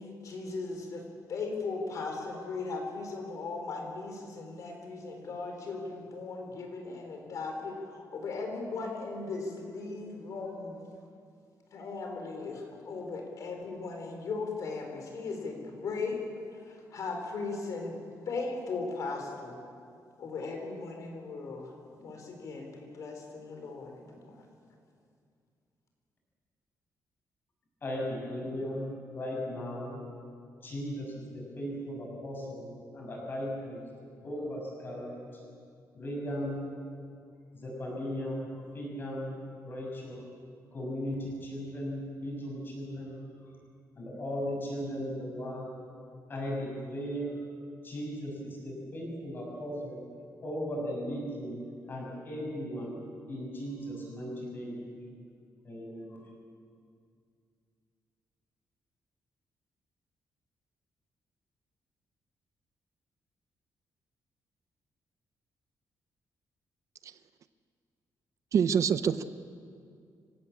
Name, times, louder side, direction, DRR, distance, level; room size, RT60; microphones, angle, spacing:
voice 1, 0.2-1.0 1.3-10.8 11.7-16.2 16.5-18.0 18.3-19.6 20.2-24.4, left 3 dB, 55° left, 3 dB, 4.1 m, -37 dB
voice 2, 27.8-30.1 30.6-33.8 34.2-35.2 35.9-36.7 37.5-40.2 40.7-43.2 44.0-45.8 46.3-47.4 47.8-50.1 50.4-51.6 51.9-53.0 53.3-54.9 55.6-56.2, equal, 30° left, -1 dB, 6.7 m, -37 dB
voice 3, 68.5-69.2, right 7 dB, 50° right, 12 dB, 0.7 m, -25 dB
27.0 x 16.5 x 8.7 m, 2.3 s
wide cardioid pair, 175°, 7 cm